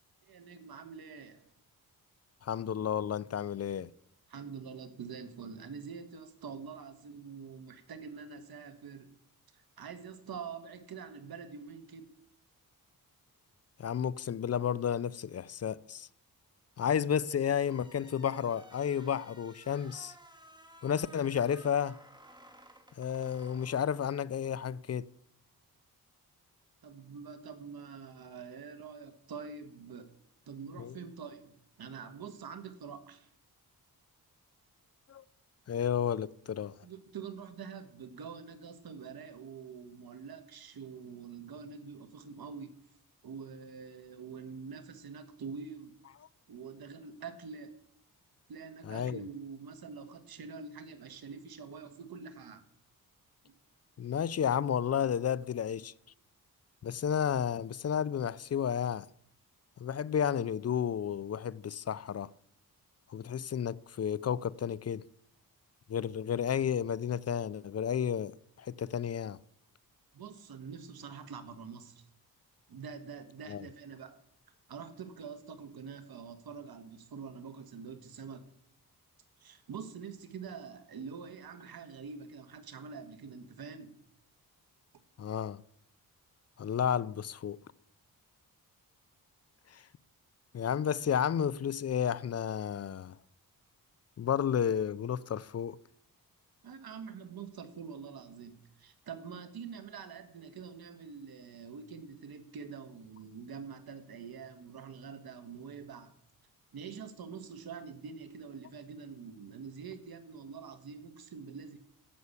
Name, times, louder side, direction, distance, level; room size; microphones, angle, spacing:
voice 1, 0.3-1.5 4.3-9.1 9.5-12.1 26.8-30.1 30.4-33.3 36.8-42.7 43.2-45.9 46.5-47.7 48.5-52.6 53.4-53.5 70.1-72.1 72.7-74.2 74.7-78.5 79.4-84.0 96.6-106.2 106.7-111.8, right 6 dB, 75° right, 1.5 m, -45 dB
voice 2, 2.4-3.9 13.8-16.1 16.8-20.1 20.8-22.0 23.0-25.1 30.8-31.0 35.1-35.2 35.7-36.7 48.9-49.2 54.0-55.9 56.8-59.1 59.8-62.3 63.1-65.0 65.9-69.4 73.5-73.7 85.2-85.6 86.6-87.6 89.7-89.8 90.5-93.1 94.2-95.8, left 8 dB, 45° left, 0.5 m, -32 dB
sound 1, 17.6-24.6, right 1 dB, 10° right, 1.7 m, -56 dB
11.0 x 7.0 x 8.3 m
cardioid pair, 85°, 37 cm